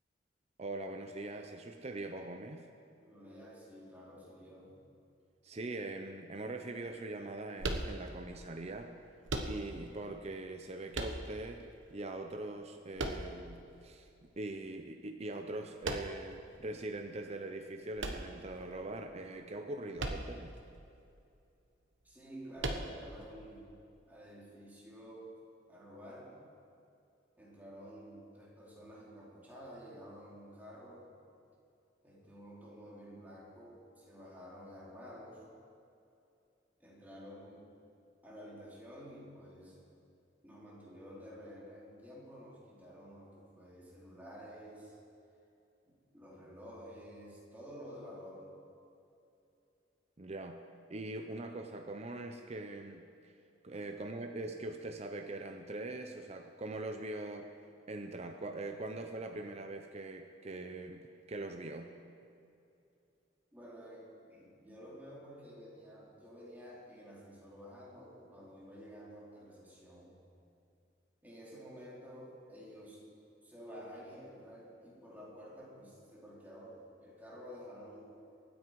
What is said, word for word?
Hola, buenos días. ¿Es usted Diego Gómez? Eh, sí, claro, soy yo. Sí, em, hemos recibido su llamada en, en la comisaría y porque se ve que a usted y a otros eh, y, y- y a otros eh, residentes del edificio les han entrado a robar. Eh, ¿qué ha ocurrido? Cuénteme. Sí, claro, entraron al edificio a robar. Entraron tres personas encapuchadas, llegaron en un carro, este, un automóvil blanco, se bajaron armados, entraron a la habitación y pues nos mantuvieron de rehenes un tiempo, nos quitaron lo que fue celulares, los relojes, todo lo de valor. Ya. Y una cosa, ¿cómo es que eh, cómo es que usted sabe que eran tres? O sea, ¿cómo los vio entrar? ¿Cu- eh, ¿Cuándo fue la primera vez que, que, que los vio? Bueno, eh, yo los veo porque venía, yo venía en el ascensor bajando cuando iba llegando a recepción. En ese momento ellos se bajan y entran y por la puerta pues se parquearon. El carro lo dejaron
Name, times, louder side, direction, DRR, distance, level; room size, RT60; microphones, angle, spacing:
voice 1, 0.6-2.7 5.4-8.9 9.4-11.6 11.9-14.1 14.4-20.6 50.2-50.6 50.9-53.3 53.6-57.5 57.9-62.0, right 2 dB, 35° right, 5 dB, 0.7 m, -42 dB
voice 2, 3.0-4.8 22.0-23.7 24.1-25.4 25.7-26.5 27.4-31.1 32.0-35.4 36.8-37.7 38.2-39.8 40.4-45.0 45.9-48.6 53.7-53.8 63.5-70.2 71.2-73.1 73.4-78.1, equal, 10° right, -5 dB, 3.2 m, -51 dB
sound 1, 7.6-8.4 9.3-10.0 10.9-11.6 13.0-13.8 15.8-16.4 18.0-18.9 20.0-20.5 20.8-20.9 22.6-23.2, right 2 dB, 75° right, 1.2 m, -38 dB
23.5 x 9.6 x 4.8 m, 2.6 s
head